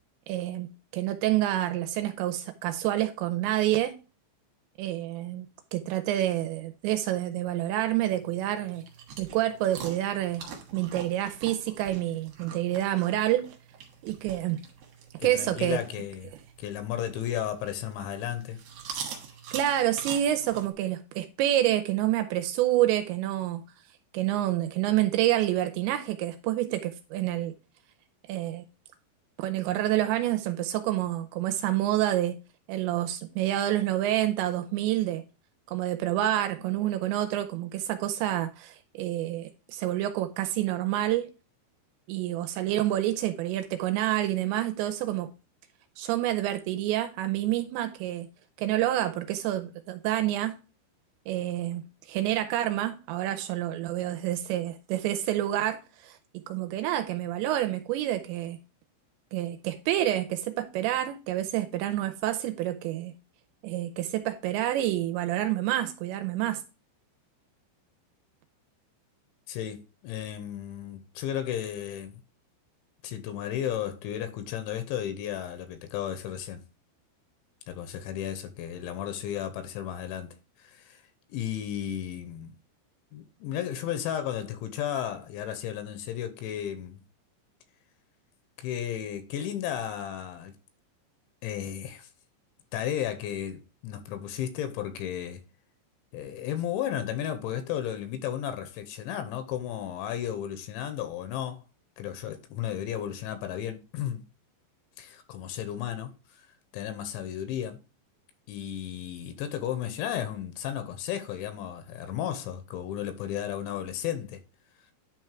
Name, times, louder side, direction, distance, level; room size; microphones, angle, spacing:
voice 1, 0.3-3.9 4.8-8.8 9.2-10.5 10.7-13.5 14.0-14.6 15.2-15.8 19.5-23.6 24.1-27.5 28.3-28.6 29.4-32.4 32.7-35.2 35.7-41.3 42.1-45.3 46.0-48.3 48.6-50.5 51.3-56.2 56.5-58.6 59.3-63.1 63.6-66.6, right 13 dB, 80° right, 2.8 m, -28 dB
sound 1, 8.1-20.7, right 7 dB, 65° right, 2.7 m, -44 dB
voice 2, 15.2-16.3 16.6-18.6 69.5-72.2 73.0-76.6 77.7-81.0 81.3-82.5 83.1-87.0 88.6-90.5 91.4-92.1 92.7-95.4 96.1-101.6 102.0-104.2 105.0-106.4 106.7-107.8 108.5-114.4, left 10 dB, 80° left, 3.1 m, -34 dB
10.5 x 3.6 x 4.5 m
omnidirectional pair, 5.4 m